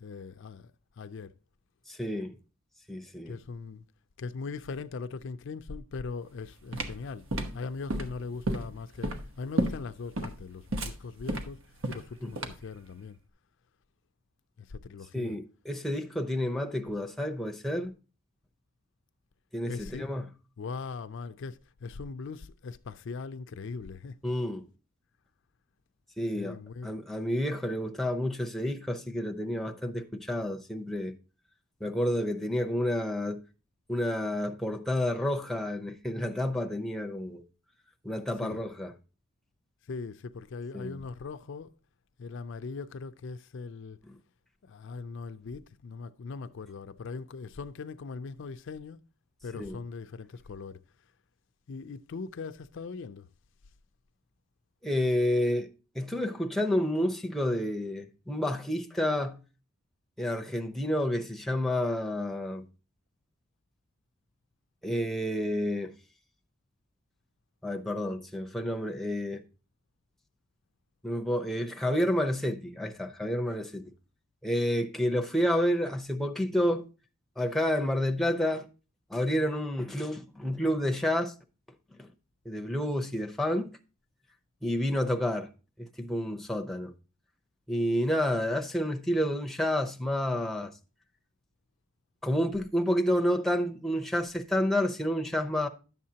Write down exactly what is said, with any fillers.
eh, a- ayer, Sí, sí, que es sí. un que es muy diferente al otro King Crimson, pero es, es genial. Hay amigos que no le gusta más que... A mí me gustan las dos partes, los discos viejos y los últimos que hicieron también, esa trilogía. Sí, ese disco tiene Mate Kudasai, ¿puede ser? ¿Tiene Es ese sí, tema? wow, man, que es, es un blues espacial increíble. Mm, sí, a, Sí, muy... a- a mi viejo le gustaba mucho ese disco, así que lo tenía bastante escuchado. Siempre me acuerdo que tenía como una, una portada roja en, en la tapa, tenía como una tapa Sí, roja. sí, sí, porque hay, hay Sí. unos rojos, el amarillo creo que es el... Ah, no, el beat, no me, acu- no me acuerdo ahora, pero hay un, co- son, tienen como el mismo diseño, pero son Sí. de diferentes colores. ¿Y, y tú qué has estado oyendo? Eh, estuve escuchando un músico de, un bajista eh, argentino que se llama, eh, ay, perdón, se me fue el nombre, eh, no me puedo- eh, Javier Malosetti, ahí está, Javier Malosetti, Eh, que lo fui a ver hace poquito acá en Mar del Plata, abrieron un club, un club de jazz, de blues y de funk, y vino a tocar, es tipo un sótano. Y nada, hace un estilo de un jazz más, como un, pi- un poquito no tan un jazz estándar, sino un jazz más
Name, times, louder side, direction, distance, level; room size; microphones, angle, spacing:
voice 1, 0.0-1.3 3.3-3.8 4.2-7.3 7.5-13.2 14.6-15.4 19.6-20.1 20.6-24.2 26.3-26.9 38.4-38.6 39.9-41.7 42.2-44.0 44.6-49.0 49.4-50.8 51.7-53.3, left 4 dB, 65° left, 0.4 m, -40 dB
voice 2, 1.9-2.3 2.9-3.4 12.2-12.3 15.1-17.9 19.5-20.3 24.2-24.7 26.2-26.6 26.8-31.1 31.8-33.4 33.9-37.4 38.0-38.9 40.7-41.0 44.1-44.2 49.6-49.8 54.8-55.7 55.9-59.4 60.2-62.6 64.8-65.9 67.6-69.4 71.0-73.9 74.4-76.9 77.4-78.7 79.1-81.3 82.4-83.8 84.6-85.5 85.8-86.9 87.7-90.7 92.2-95.7, left 1 dB, ahead, 0.7 m, -29 dB
sound 1, 6.3-12.8, right 1 dB, 75° right, 1.1 m, -33 dB
11.0 x 7.4 x 2.8 m
head